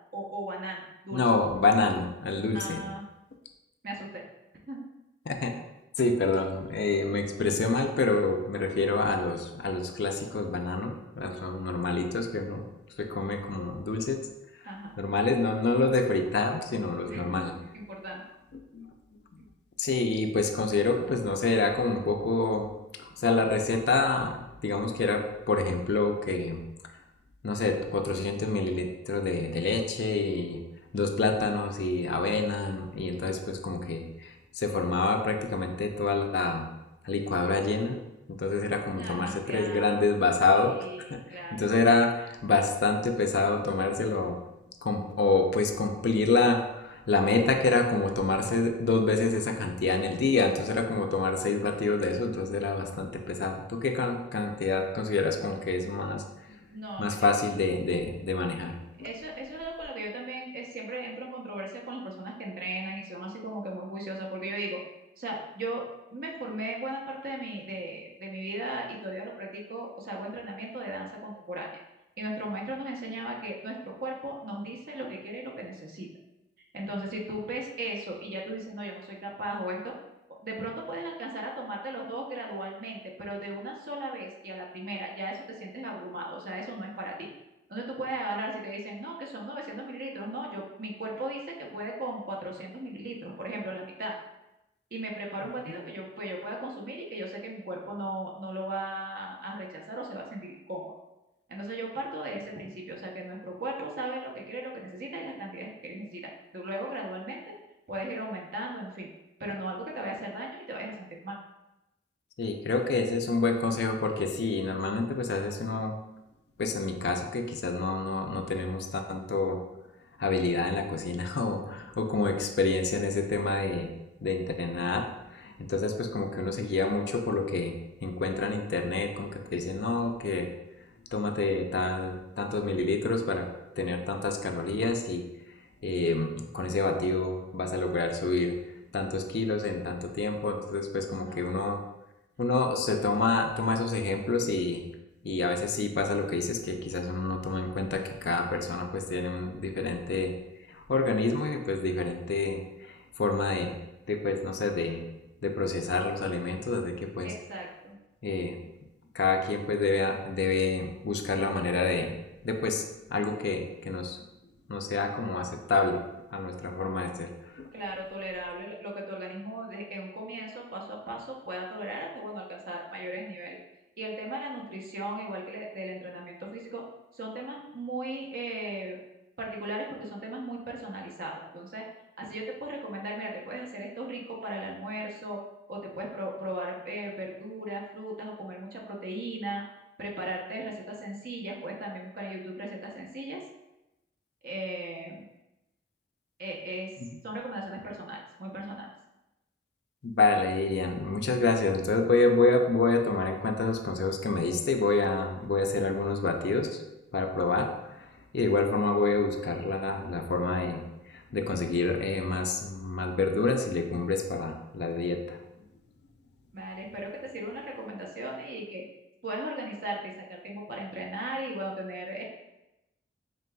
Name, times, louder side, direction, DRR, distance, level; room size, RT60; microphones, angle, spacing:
voice 1, 0.1-1.2 2.5-3.1 3.8-4.2 4.7-4.8 14.6-15.0 17.1-17.2 17.7-18.2 38.9-40.1 40.6-41.7 56.7-57.3 58.2-58.3 59.0-64.8 65.2-65.8 66.1-71.7 72.2-76.1 76.7-79.9 80.4-87.3 87.7-94.2 94.9-100.9 101.5-107.4 107.9-109.1 109.4-111.4 141.1-141.6 157.2-158.0 167.7-173.6 174.0-176.8 177.1-179.0 179.4-181.8 182.2-185.4 185.7-189.6 190.0-193.4 194.4-195.2 196.4-196.9 197.2-198.9 216.5-218.8 219.2-222.2, right 1 dB, 55° right, -1 dB, 0.7 m, -37 dB
voice 2, 1.1-2.8 5.3-5.5 6.0-12.7 13.0-14.2 15.0-17.5 18.7-18.9 19.8-22.7 23.0-26.6 27.4-30.6 30.9-36.7 37.0-38.0 38.3-40.8 41.1-44.4 44.8-56.2 57.0-59.1 112.4-116.0 116.6-119.6 120.2-123.9 124.2-127.8 128.0-130.5 131.1-133.5 133.8-135.2 135.8-138.5 138.9-141.8 142.4-144.8 145.2-150.3 150.7-153.7 154.1-155.0 155.4-157.3 158.2-158.6 159.1-162.2 162.4-162.8 163.1-164.2 164.7-166.0 166.3-167.3 167.5-167.7 200.0-206.8 207.1-207.7 208.0-208.1 208.3-210.8 211.3-215.4, left 3 dB, 70° left, 5 dB, 0.4 m, -28 dB
5.2 x 3.3 x 2.2 m, 0.92 s
head